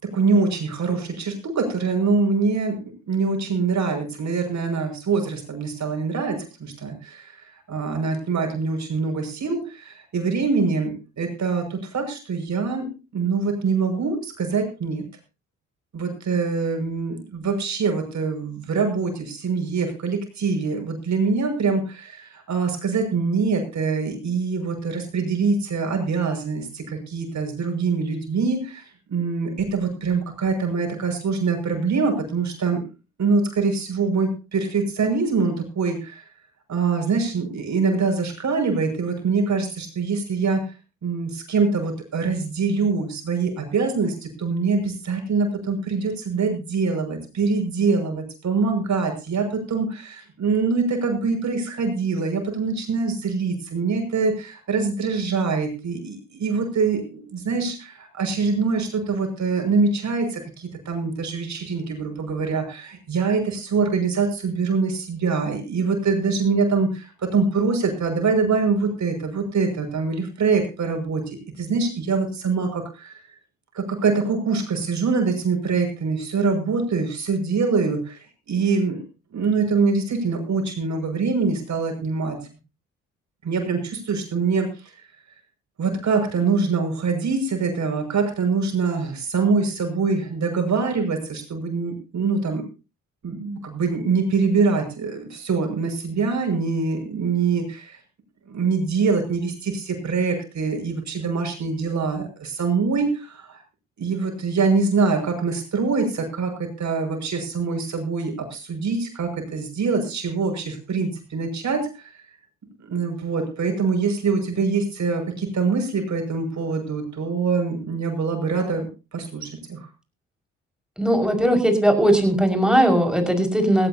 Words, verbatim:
такую не очень хорошую черту, которая, ну, мне не очень нравится. Наверное, она с возрастом мне стала не нравиться, потому что, а, она отнимает у меня очень много сил и времени. Это тот факт, что я, ну, вот не могу сказать "нет". Вот, эм, вообще, вот, э, в работе, в семье, в коллективе, вот для меня прям, а, сказать "нет", э, и вот распределить э, обязанности какие-то с другими людьми, м, это вот прям какая-то моя такая сложная проблема, потому что, ну, вот, скорее всего, мой перфекционизм, он такой, а, знаешь, и иногда зашкаливает. И вот мне кажется, что если я, м, с кем-то вот разделю свои обязанности, то мне обязательно потом придется доделывать, переделывать, помогать. Я потом, м, ну, это как бы и происходило. Я потом начинаю злиться, меня это раздражает. И, и и вот, э, знаешь, очередное что-то вот э, намечается, какие-то там даже вечеринки, грубо говоря, я это всю организацию беру на себя. И вот, э, даже меня там потом просят: "А давай добавим вот это, вот это там или в проект по работе". И ты знаешь, я вот сама как как какая-то кукушка сижу над этими проектами, все работаю, все делаю. И, ну, это у меня действительно очень много времени стало отнимать. Я прям чувствую, что мне вот как-то нужно уходить от этого, как-то нужно с самой собой договариваться, чтобы, н ну, там, м, как бы не перебирать, все на себя, не не не делать, не вести все проекты и вообще домашние дела самой. И вот я не знаю, как настроиться, как это вообще с самой собой обсудить, как это сделать, с чего вообще в принципе начать. М, вот, поэтому если у тебя есть, э, какие-то мысли по этому поводу, то я была бы рада послушать их. Ну, во-первых, я тебя очень понимаю. Это действительно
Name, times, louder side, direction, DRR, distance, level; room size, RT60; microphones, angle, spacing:
voice 1, 0.0-7.4 7.7-15.0 15.9-28.8 29.1-32.8 33.2-36.3 36.7-40.7 41.0-73.2 73.7-78.2 78.5-79.0 79.3-82.4 83.4-84.7 85.8-92.7 93.2-98.0 98.5-103.6 104.0-112.1 112.8-119.9, right 4 dB, 55° right, 4 dB, 6.2 m, -24 dB
voice 2, 121.0-123.9, right 1 dB, ahead, 4 dB, 5.7 m, -19 dB
18.0 x 17.5 x 2.9 m, 0.32 s
hypercardioid pair, 50°, 34 cm